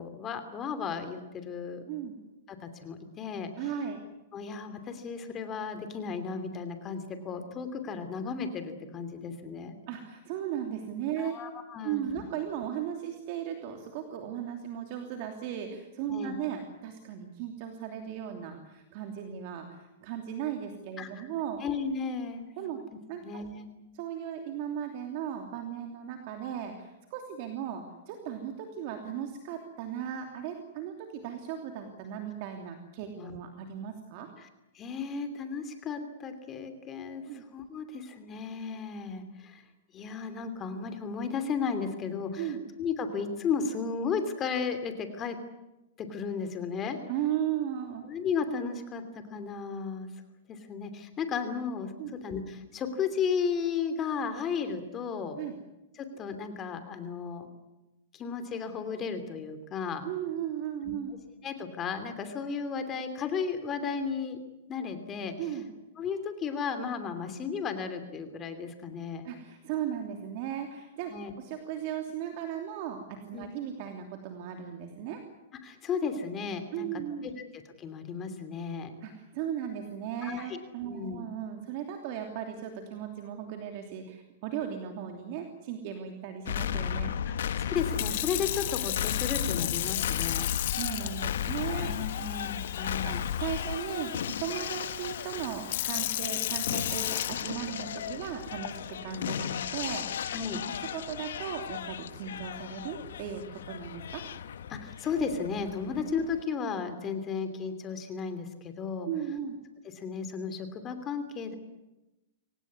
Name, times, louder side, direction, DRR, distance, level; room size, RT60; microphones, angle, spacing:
voice 1, 0.0-1.8 2.5-3.5 4.3-9.8 11.2-12.0 16.1-16.3 21.0-21.3 21.6-22.4 22.7-22.8 23.2-23.7 33.2-33.4 34.4-34.5 34.7-39.6 39.9-45.4 46.0-47.0 48.0-50.1 50.5-51.9 52.2-55.4 56.0-57.5 58.1-60.1 60.8-61.0 61.4-64.4 64.7-65.3 66.0-69.3 71.1-71.3 73.3-73.5 75.6-76.9 77.2-78.9 80.2-81.3 87.4-90.5 91.8-93.2 100.3-100.6 104.7-109.1 109.8-111.5, left 5 dB, 20° left, 9 dB, 2.8 m, -34 dB
voice 2, 3.6-4.0 9.9-11.4 11.8-21.6 22.1-22.2 22.6-22.8 23.1-23.4 23.9-34.3 37.3-37.4 42.4-42.6 47.1-48.1 52.0-52.1 55.4-55.5 60.0-61.1 65.4-65.7 69.2-75.2 76.7-77.4 79.0-87.1 90.5-92.3 93.0-104.2 109.0-109.6, right 9 dB, 45° right, 4 dB, 2.9 m, -36 dB
sound 1, 86.5-106.4, left 9 dB, 85° left, 1.1 m, -35 dB
Sink (filling or washing) / Fill (with liquid), 87.8-98.0 98.6-98.9, left 15 dB, 55° left, 1.4 m, -35 dB
25.0 x 18.5 x 9.7 m, 1.0 s
hypercardioid pair, 150°, 0 cm